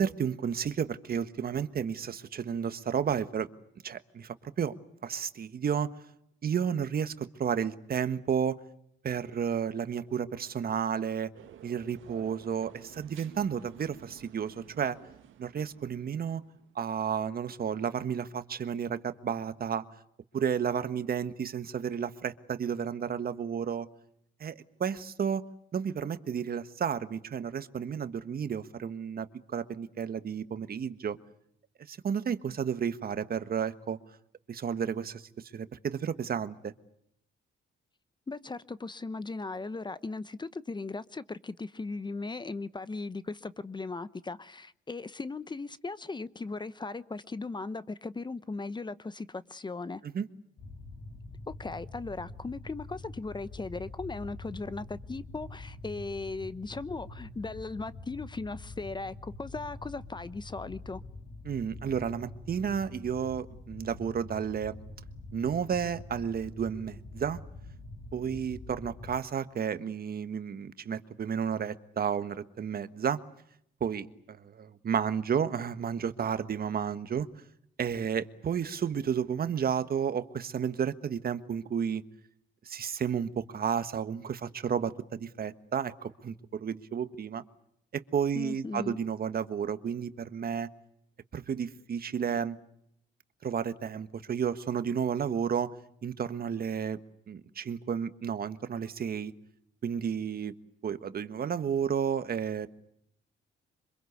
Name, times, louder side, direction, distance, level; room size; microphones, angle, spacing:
voice 1, 0.0-3.5 3.8-4.7 5.0-5.9 6.4-8.6 9.0-11.3 11.6-15.0 15.4-16.4 16.7-19.8 20.3-23.9 24.4-25.4 25.7-29.3 29.5-31.2 31.9-34.0 34.5-35.2 35.5-36.7 50.1-50.3 61.4-64.7 65.3-67.4 68.1-73.2 73.8-77.3 77.8-82.0 82.6-87.4 87.9-90.7 91.3-92.6 93.4-95.7 96.0-97.0 97.3-99.3 99.8-100.5 100.8-102.7, right 7 dB, 50° right, 1.5 m, -32 dB
sound 1, 11.3-16.7, right 10 dB, 75° right, 1.8 m, -53 dB
voice 2, 38.3-50.0 51.5-61.0 88.3-89.0, left 3 dB, 20° left, 0.9 m, -38 dB
sound 2, 50.6-69.2, left 2 dB, 60° left, 3.4 m, -45 dB
25.5 x 22.5 x 8.2 m
cardioid pair, 90°, 20 cm